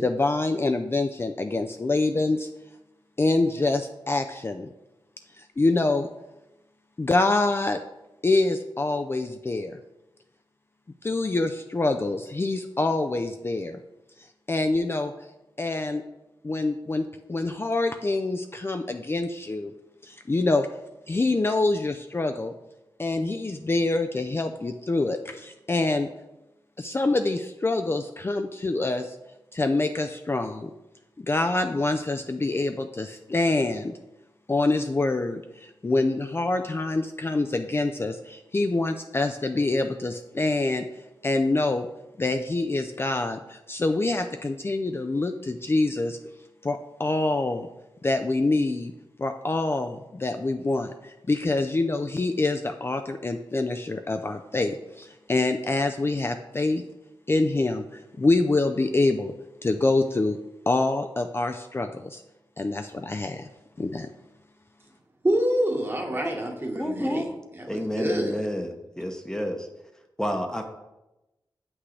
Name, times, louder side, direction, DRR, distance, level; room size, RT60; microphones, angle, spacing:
voice 1, 0.0-2.5 3.2-4.7 5.4-6.1 7.0-7.8 8.2-9.8 11.0-13.8 14.5-15.1 15.6-16.0 16.4-19.7 20.0-20.7 21.1-22.5 23.0-26.1 26.8-29.2 29.5-30.7 31.2-33.9 34.5-40.8 41.2-41.9 42.2-46.2 46.6-47.7 48.0-48.9 49.2-56.8 57.3-59.3 59.6-60.4 60.7-62.2 62.6-63.5 63.8-64.1, left 2 dB, 30° left, 6 dB, 0.4 m, -26 dB
voice 2, 65.2-67.2 67.6-68.4, right 1 dB, 25° right, 1 dB, 1.3 m, -26 dB
voice 3, 66.4-67.3 67.7-69.7 70.2-70.6, equal, 5° left, 4 dB, 0.8 m, -30 dB
7.9 x 6.0 x 3.2 m, 0.96 s
wide cardioid pair, 75°, 8 cm